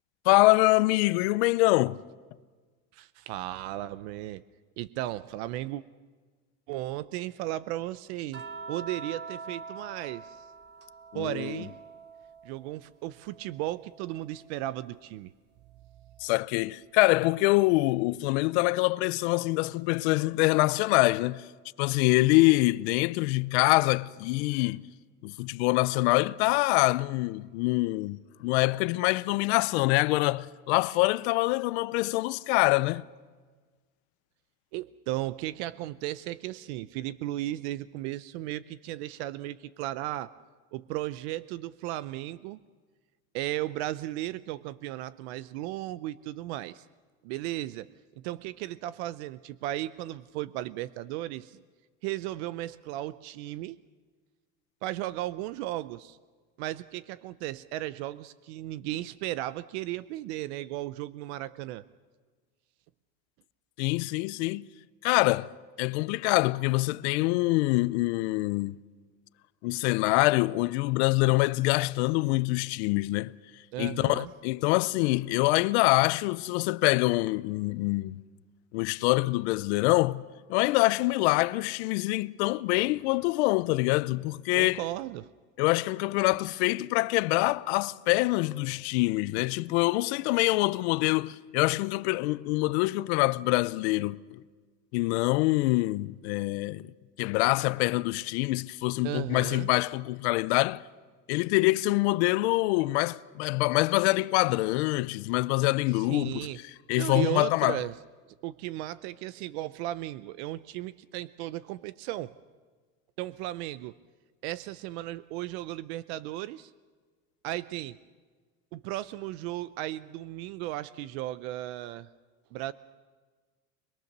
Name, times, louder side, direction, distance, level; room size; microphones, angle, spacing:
voice 1, 0.3-2.0 11.1-11.6 16.2-21.5 21.8-24.8 25.2-33.0 63.8-64.7 65.0-65.5 65.8-68.8 69.6-73.3 73.8-78.2 78.7-84.8 85.6-94.4 94.9-96.9 97.2-100.8 101.3-106.4 106.9-107.8, left 21 dB, 85° left, 0.6 m, -25 dB
voice 2, 2.9-4.4 4.8-5.8 6.7-10.4 11.1-11.8 12.4-15.3 34.7-40.3 40.7-42.6 43.3-46.8 47.2-47.9 48.2-51.6 52.0-53.8 54.8-56.2 56.6-61.9 73.7-74.3 84.5-85.3 99.0-99.7 105.9-106.6 107.0-107.9 108.4-112.3 113.2-113.9 114.4-116.7 117.4-118.0 118.7-122.1 122.5-122.7, right 15 dB, 80° right, 0.7 m, -35 dB
sound 1, 8.3-12.8 13.2-14.8 16.3-16.5, right 5 dB, 30° right, 1.6 m, -45 dB
25.0 x 22.0 x 6.7 m
cardioid pair, 155°, 32 cm